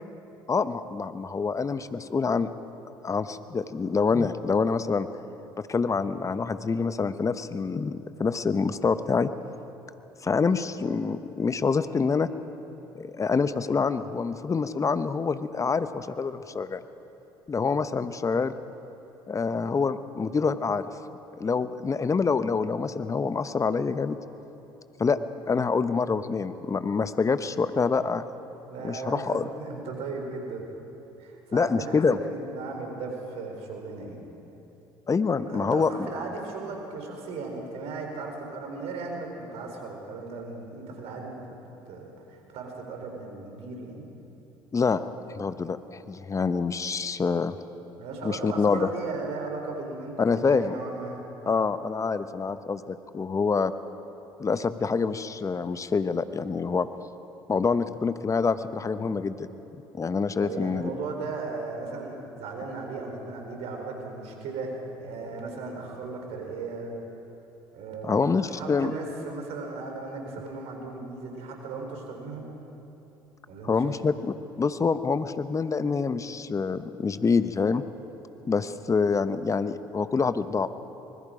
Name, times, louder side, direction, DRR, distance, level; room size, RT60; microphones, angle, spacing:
voice 1, 0.5-2.5 3.0-5.1 5.6-9.3 10.2-12.3 12.9-16.8 17.5-18.5 19.3-20.9 21.4-24.2 25.0-25.2 25.5-28.2 28.8-29.5 31.5-32.2 35.1-36.1 44.7-45.0 45.3-47.6 48.2-48.9 50.2-50.7 51.5-53.7 54.4-56.9 57.5-59.5 59.9-60.9 68.0-68.9 73.6-77.8 78.5-80.7, left 5 dB, 25° left, 12 dB, 1.0 m, -26 dB
voice 2, 28.7-30.6 31.2-34.3 35.5-41.6 41.9-44.1 48.0-51.2 60.4-66.9 67.7-72.5 73.5-73.9, right 3 dB, 65° right, 2 dB, 4.1 m, -37 dB
25.5 x 20.5 x 5.1 m, 3.0 s
hypercardioid pair, 60°, 12 cm